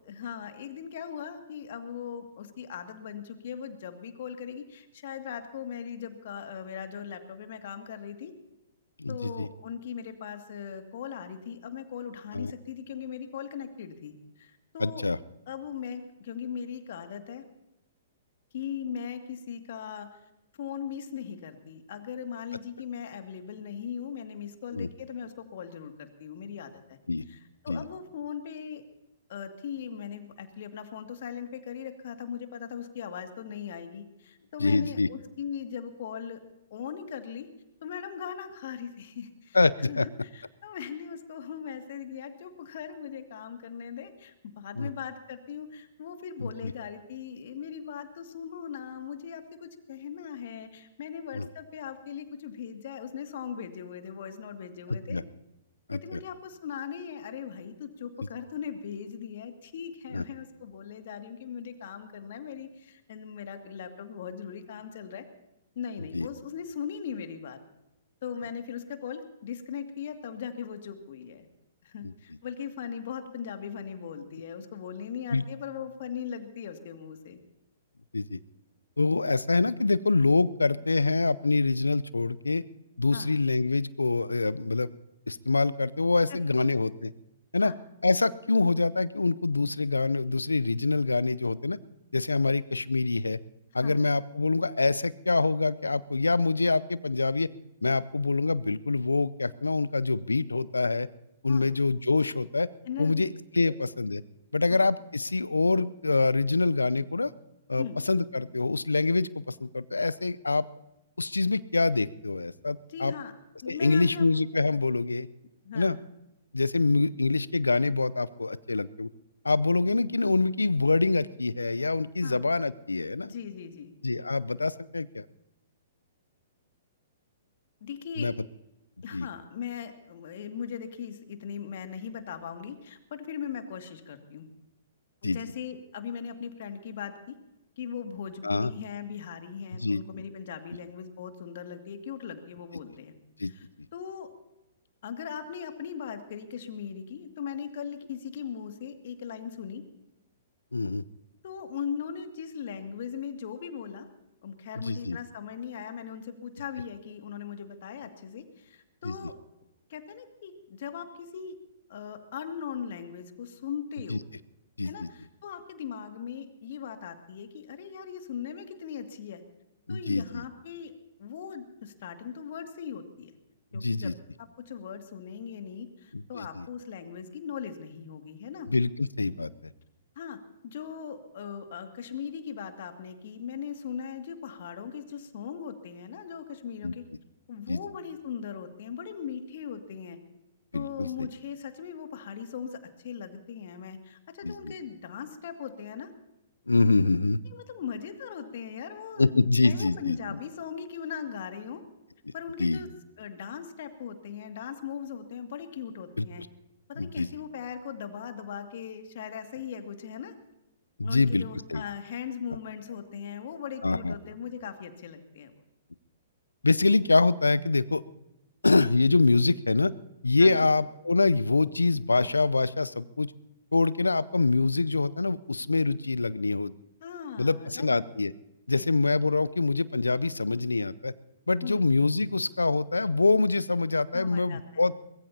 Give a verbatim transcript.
हाँ, एक दिन क्या हुआ कि अब वो उसकी आदत बन चुकी है, वो जब भी कॉल करेगी शायद रात को मेरी जब का अ, मेरा जो लैपटॉप पे मैं काम कर रही थी, तो जी, जी। उनकी मेरे पास कॉल आ रही थी। अब मैं कॉल उठा नहीं हाँ, सकती थी क्योंकि मेरी कॉल कनेक्टेड थी। तो अच्छा। अब मैं क्योंकि मेरी एक आदत है कि मैं किसी का फ़ोन मिस नहीं करती। अगर मान लीजिए अच्छा। कि मैं अवेलेबल नहीं हूँ, मैंने मिस कॉल हुँ, देखी है तो मैं उसको कॉल ज़रूर करती हूँ, मेरी आदत है। जी, तो जी, अब वो जी। फ़ोन पे अ, थी, मैंने एक्चुअली अपना फ़ोन तो साइलेंट पे कर ही रखा था, मुझे पता था उसकी आवाज़ तो नहीं आएगी। तो जी, मैंने जी। उसकी जब कॉल ऑन ही कर ली, तो मैडम गाना गा रही थी। अच्छा। तो मैंने उसको मैसेज किया, "चुप कर, मुझे काम करने दे, बाद में हुँ, बात करती हूँ।" वो फिर बोले जी। जा रही थी, "मेरी बात तो सुनो ना, मुझे आपसे कुछ कहना है। मैंने हुँ, व्हाट्सएप पे आपके लिए कुछ भेजा है।" उसने सॉन्ग भेजे हुए थे, वॉइस नोट भेजे हुए थे। अच्छा, कहती, अच्छा। "मुझे आपको सुनाने ही है।" अरे भाई तू चुप कर, तूने भेज दिया है, ठीक है। हाँ, मैं उसको बोले जा रही हूँ कि मुझे काम करना है, मेरी अ, मेरा लैपटॉप बहुत ज़रूरी काम चल रहा है। नहीं, नहीं, जी। उस उसने सुनी नहीं मेरी बात। तो मैंने फिर उसका कॉल डिस्कनेक्ट किया, तब जाके वो चुप हुई है। जी। बल्कि फ़नी, बहुत पंजाबी फ़नी बोलती है, उसको बोलनी नहीं आती है पर वो फ़नी लगती है उसके मुँह से। जी, जी। तो ऐसा है ना कि देखो लोग करते हैं अपनी रीजनल छोड़ के हाँ, दूसरी लैंग्वेज को अ, मतलब इस्तेमाल करते हैं, वो ऐसे करते गाने हैं। होते हैं, है ना? हाँ, ऐसा क्यों हो जाता है कि उनको दूसरे गाने दूसरे रीजनल गाने जो होते हैं ना, जैसे हमारी कश्मीरी है, अगर हाँ, मैं आपको बोलूँगा ऐसा क्या होगा कि आपको या मुझे आपके पंजाबी है, मैं आपको बोलूँगा बिल्कुल वो क्या कहते हैं ना उनका जो बीट होता है, हाँ, उनमें जो जोश होता है, वो मुझे एनर्जी इसलिए पसंद है। बट अगर हाँ, आप किसी और अ, रीजनल गाने को ना अ, हुँ। पसंद करते हो, उस लैंग्वेज को पसंद करते हो, ऐसे आप उस चीज़ में क्या देखते हो ऐसा? जी आप हाँ, जैसे मैं इंग्लिश आपको म्यूज़िक पे हम बोलोगे, है ना? हाँ, जैसे म्यू इंग्लिश के गाने बहुत आपको अच्छे लगते हो। आप बोलोगे ना कि न उनकी वर्डिंग अच्छी है या उनकी हाँ। ज़बान अच्छी है, है ना? जी, जी, जी। जी, आप बता सकते हैं क्या? देखिए मैं बत जी, हाँ, मैं अ, मुझे देखिए इस इतनी मैं नहीं बता पाऊँगी, बट फिर भी मैं कोशिश करती हूँ। जी, जी। जैसे अभी मैंने अपनी फ्रेंड की बात की कि वो हाँ, भोजपुरी हैं, बिहारी हैं, तो जी, उनको मेरी पंजाबी जी, लैंग्वेज बहुत सुंदर लगती है, क्यूट लगती है, वो जी, जी। बोलते हैं। जी, जी, जी। तो अगर आपने अपनी बात करी कश्मीरी की, तो मैंने कल किसी के मुँह से एक लाइन सुनी, हुँ, हुँ। तो उन्होंने जिस लैंग्वेज में जो भी बोला, उम, ख़ैर जी, मुझे जी। इतना समझ नहीं आया, मैंने उनसे पूछा भी है कि उन्होंने मुझे बताया अच्छे से। जी, तो जी। कहते हैं ना कि जब आप किसी अ, अननोन लैंग्वेज को सुनते जी, हो, जी। जी, है ना? जी, जी। तो आपके दिमाग में ये बात आती है कि अरे यार, ये सुनने में कितनी अच्छी है। तो जी, जी। यहाँ पे वो स्टार्टिंग तो वर्ड से ही होती है, जी, क्योंकि जी, जब जी। तक आप कुछ वर्ड सुनेंगे नहीं, तो जी, जी। आपको उस लैंग्वेज की नॉलेज नहीं होगी, है ना? बिल्कुल सही बात है। हाँ, जो अ अ, कश्मीरी की बात आपने की, मैंने सुना है जो पहाड़ों के जो सॉन्ग होते हैं ना, जो कश्मीरियों के, जी। जी, वो जी। बड़े सुंदर होते हैं, बड़े मीठे होते हैं। तो बिल्कुल सही। मुझे सच में वो पहाड़ी सॉन्ग्स अच्छे लगते हैं। मैं अच्छा, जी, जो जी। उनके डांस स्टेप होते हैं ना, हुँ, हुँ, हुँ, हुँ। ये मतलब मज़ेदार होते हैं यार वो, जी, चाहे वो जी, जी, जी। पंजाबी सॉन्ग ही क्यों ना गा रही हों, पर उनके जो जी, स अ, डांस स्टेप होते हैं, डांस मूव्स होते हैं, बड़े क्यूट होते हैं। बिल्कुल। पता नहीं जी, कैसे जी। वो पैर को दबा-दबा के, शायद ऐसा ही है कुछ, है ना? जी, उनके जो बिल्कुल अ, सही। हैंड्स हाँ, मूवमेंट्स होते हैं, वो बड़े हाँ, क्यूट हाँ। होते हैं, मुझे काफ़ी अच्छे लगते हैं वो। बेसिकली क्या होता है कि देखो ये जो म्यूज़िक है ना, हाँ, ये हाँ। आपको ना वो चीज़ भाषा-वाषा सब कुछ छोड़ के ना आपका म्यूज़िक जो होता है ना, उसमें रुचि लगनी होती मतलब हाँ, पसंद राइट, आती है। जैसे मैं बोल रहा हूँ कि मुझे पंजाबी समझ नहीं आता है, बट जो हुँ, म्यूज़िक उसका होता है, वो मुझे समझ आता है। समझ मैं आता है। बहुत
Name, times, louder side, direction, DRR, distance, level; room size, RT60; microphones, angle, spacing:
voice 1, 0.0-8.4 9.1-15.0 15.5-17.4 18.5-20.1 20.6-27.0 27.3-28.8 29.3-36.4 36.7-37.5 37.8-55.2 55.9-65.3 65.8-67.6 68.2-71.5 71.8-77.4 83.1-83.3 86.3-86.7 87.6-87.8 93.8-94.0 101.5-101.7 102.9-103.2 103.6-103.8 104.7-104.8 107.8-108.0 112.9-113.3 113.6-114.3 115.6-115.9 122.2-122.4 123.2-123.9 127.8-128.3 129.0-134.5 135.2-137.4 137.8-143.1 143.4-144.3 145.0-149.8 151.4-154.1 154.4-159.4 159.9-161.6 161.9-164.2 164.8-169.4 169.9-170.9 171.2-173.3 173.7-178.7 180.2-187.1 187.5-190.2 190.7-196.1 197.5-201.8 202.3-202.9 203.2-206.4 206.9-210.4 211.0-215.5 220.4-220.7 227.0-227.9 228.8-228.9 231.6-231.8 234.1-234.9, left 8 dB, 55° left, 6 dB, 2.2 m, -39 dB
voice 2, 9.0-9.5 12.3-12.5 14.8-15.2 24.7-24.9 27.1-27.2 27.7-27.8 34.6-35.1 39.5-40.1 44.8-44.9 46.4-46.7 51.3-51.5 54.9-55.2 55.9-56.2 60.1-60.2 66.1-66.3 72.0-72.1 75.3-75.4 78.1-78.4 79.0-82.6 83.0-84.9 85.3-87.1 87.5-87.7 88.0-91.8 92.1-93.4 93.7-97.5 97.8-101.1 101.4-102.7 103.0-103.3 103.6-104.2 104.5-107.3 107.7-110.6 111.2-113.1 113.7-115.3 115.7-116.0 116.5-119.1 119.4-123.3 124.0-125.2 128.2-128.3 129.1-129.3 135.2-135.4 138.4-138.7 139.8-140.0 143.4-143.5 150.7-151.0 154.9-155.2 159.0-159.2 164.1-164.2 164.8-165.1 169.9-170.4 173.7-174.1 176.1-176.7 178.7-179.5 186.8-186.9 187.7-187.8 190.7-191.3 194.4-194.7 196.7-197.4 199.2-200.2 202.6-202.8 206.2-206.3 207.0-207.3 211.0-211.4 211.7-211.8 213.8-214.1 216.6-218.0 218.6-219.9 220.2-223.3 223.7-226.7 227.4-228.3 228.7-231.1 231.5-234.9, left 3 dB, 85° left, 19 dB, 0.5 m, -25 dB
23.5 x 21.0 x 2.8 m, 0.90 s
figure-of-eight pair, 115°, 0 cm